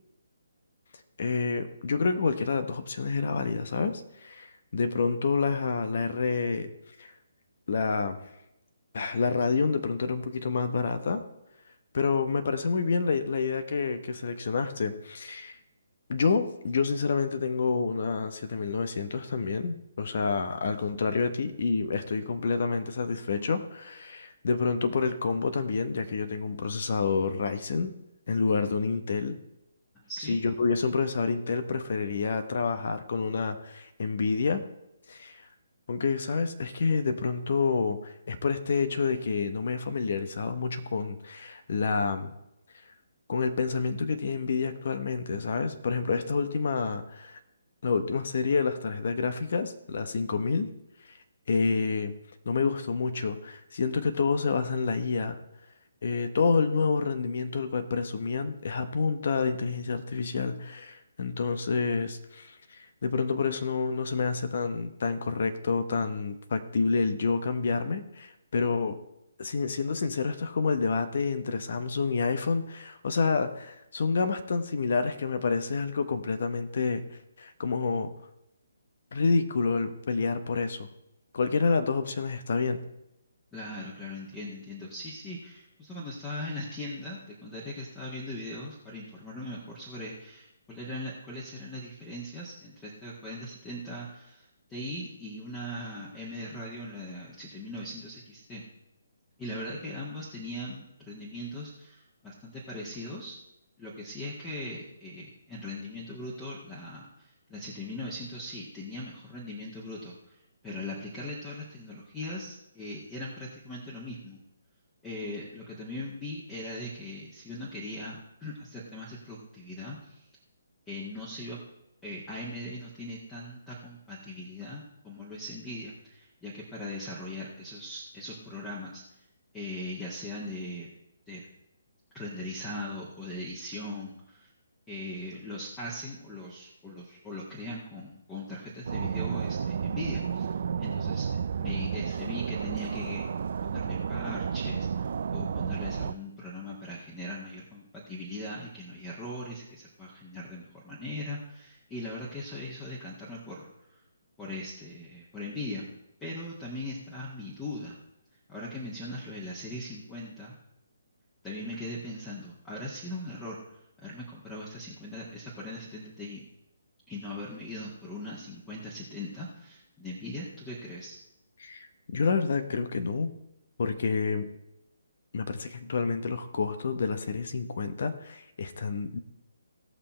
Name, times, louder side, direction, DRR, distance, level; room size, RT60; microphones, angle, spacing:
voice 1, 1.2-6.7 7.0-7.1 7.7-8.2 8.9-11.2 11.9-15.6 16.1-27.9 28.3-29.4 30.3-34.6 35.1-35.4 35.9-42.3 43.3-47.4 47.8-50.7 51.5-52.1 52.4-55.4 56.0-69.0 69.4-77.1 77.4-78.1 79.1-80.9 81.3-82.9 171.6-171.9 172.1-173.4 173.8-174.5 175.3-179.2, left 4 dB, 55° left, 9 dB, 1.0 m, -28 dB
voice 2, 29.9-30.4 83.5-98.6 99.4-103.4 103.8-110.4 110.6-114.4 115.0-120.3 120.9-121.6 122.0-129.0 129.5-130.9 131.3-131.4 132.1-134.5 134.9-141.3 141.6-143.3 143.6-154.0 154.4-155.9 156.2-158.0 158.5-160.6 161.4-166.4 167.1-171.2, left 1 dB, 15° left, -5 dB, 1.8 m, -40 dB
sound 1, 138.9-146.1, right 6 dB, 55° right, 0.4 m, -31 dB
17.5 x 5.8 x 4.4 m, 0.86 s
figure-of-eight pair, 145°, 0 cm